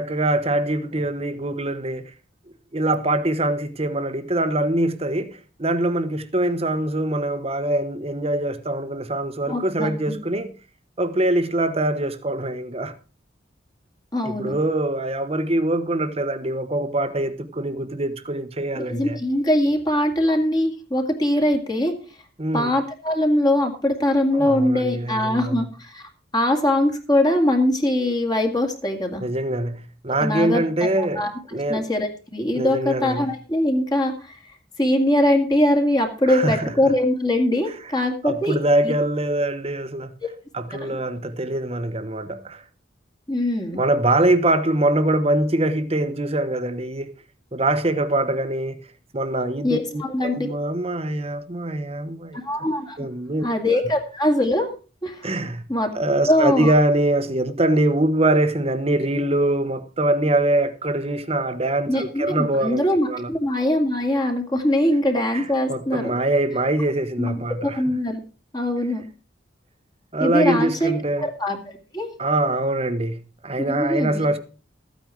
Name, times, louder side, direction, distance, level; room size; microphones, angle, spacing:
voice 1, 0.0-2.1 2.7-10.5 11.0-12.9 14.2-19.2 22.4-22.7 24.3-25.7 29.2-31.2 31.5-31.9 32.6-33.3 36.2-36.7 38.2-40.1 40.5-42.6 43.7-47.1 47.5-48.8 49.1-52.4 53.0-53.5 55.2-55.7 55.9-63.3 65.3-67.8 70.1-71.3 72.2-74.4, right 1 dB, 30° right, 1.2 m, -23 dB
voice 2, 9.5-10.1 14.1-14.6 18.8-21.9 22.5-26.0 26.3-29.2 30.2-31.3 31.7-34.4 34.8-38.6 38.8-38.9 40.2-40.3 40.7-41.0 43.3-43.8 49.6-50.3 52.3-53.1 53.4-54.7 55.0-55.3 55.7-55.9 56.3-56.7 61.9-66.1 67.2-68.2 68.5-69.1 70.2-70.9 71.2-72.1 73.7-74.3, left 1 dB, 20° left, 2.2 m, -22 dB
14.5 x 9.3 x 4.7 m
head